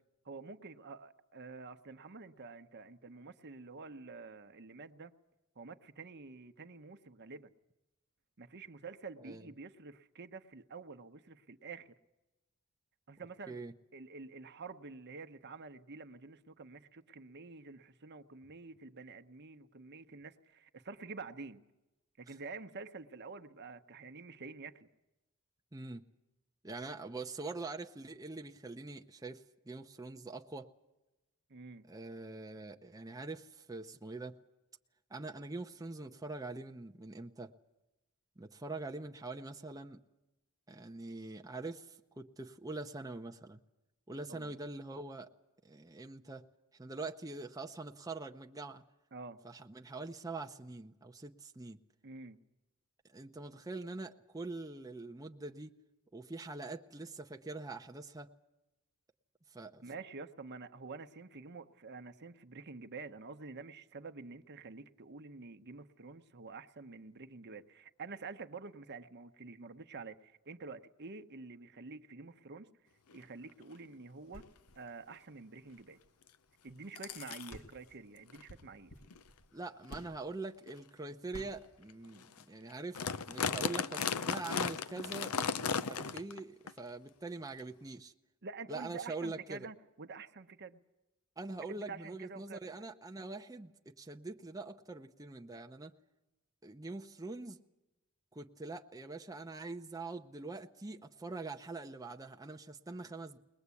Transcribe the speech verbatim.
هو ممكن يكون آه، آه، اصل محمد، انت انت انت الممثل اللي هو ال- اللي مات ده، هو مات في تاني تاني موسم غالبا. مفيش مسلسل بيجي ايوه. بيصرف كده في الاول، هو بيصرف في الاخر. مثلا مثلا اوكي. ال- ال- الحرب اللي هي اللي اتعملت دي، لما جون سنو كان ماسك، شفت كمية الحصنة وكمية البني ادمين وكمية الناس. الصرف جه بعدين. لكن زي اي مسلسل في الاول بتبقى كحيانين مش لاقيين ياكلوا. امم يعني أنا- بس برضه عارف ليه ايه اللي بيخليني شايف جيم اوف ثرونز اقوى؟ امم. آه يعني عارف اسمه ايه ده؟ انا انا جيم اوف ثرونز متفرج عليه من من امتى؟ متفرج عليه من حوالي مثلا، يعني عارف كنت في اولى ثانوي مثلا. اولى ثانوي اه. ده اللي هو آه، امتى؟ احنا دلوقتي خلاص هنتخرج من الجامعة. اه. فمن حوالي سبع سنين او ست سنين. امم. انت متخيل ان انا كل المدة دي وفي حلقات لسه فاكرها احداثها؟ ف... ف... ماشي يا اسطى، ما انا هو انا سيم في جيم، انا سيم في بريكنج باد. انا قصدي ان ده مش سبب ان انت تخليك تقول ان جيم اوف ثرونز هو احسن من بريكنج باد. انا سالتك برضه، انت ما سالت، ما قلتليش، ما ردتش عليا. انت دلوقتي ايه اللي بيخليك في جيم اوف ثرونز يخليك تقول ان هو آه، احسن من بريكنج باد؟ اديني شويه معايير، كرايتيريا، اديني شويه معايير. لا، ما انا هقول لك الكرايتيريا. م، يعني عارف، مش هقول لك اصل ده عمل كذا مش عارف ايه فبالتالي ما عجبتنيش. لا، انت لا، قول انا ده مش هقول احسن في لك كده. كذا وده احسن في كذا. انا هقول بحب لك ده من عشان وجهة كذا نظري، وكذا. انا انا واحد اتشدت لده اكتر بكتير من ده. يعني انا جيم اوف ثرونز كنت، لا يا باشا، انا عايز اقعد دلوقتي اتفرج على الحلقة اللي بعدها، انا مش هستنى خمس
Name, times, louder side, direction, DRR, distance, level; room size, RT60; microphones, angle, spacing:
voice 1, 0.2-5.1 5.6-7.5 8.4-11.9 13.1-13.6 13.9-21.6 22.2-24.9 31.5-31.9 44.3-44.5 49.1-49.4 52.0-52.4 59.8-72.7 73.1-74.5 74.8-76.0 76.6-78.9 88.4-90.8 91.9-92.6, right 4 dB, 50° right, 8 dB, 1.0 m, -48 dB
voice 2, 25.7-26.0 26.6-30.7 31.9-34.4 35.1-37.5 38.4-40.0 40.7-43.6 44.1-45.3 45.6-46.4 46.8-48.8 49.4-51.8 53.1-55.8 56.1-58.3 59.5-59.8 79.5-88.1 88.7-89.7 91.4-95.9 96.6-97.6 98.3-103.4, right 3 dB, 15° right, 3 dB, 0.7 m, -44 dB
Eating Chips, 73.1-73.2 73.6-73.9 74.4-74.5 74.9-75.2 76.3-76.4 77.0-77.5 78.3-78.4 79.0-79.2 79.8-79.9 80.6-80.8 81.4-81.5 81.9-82.0 82.2-82.4 82.7-86.4 86.7-86.8 87.6-87.7, left 6 dB, 85° left, 0.7 m, -36 dB
sound 1, 74.2-76.8 77.1-77.2 77.5-80.3 81.3-81.8, equal, 70° left, 1.9 m, -54 dB
22.0 x 20.5 x 8.4 m, 0.99 s
head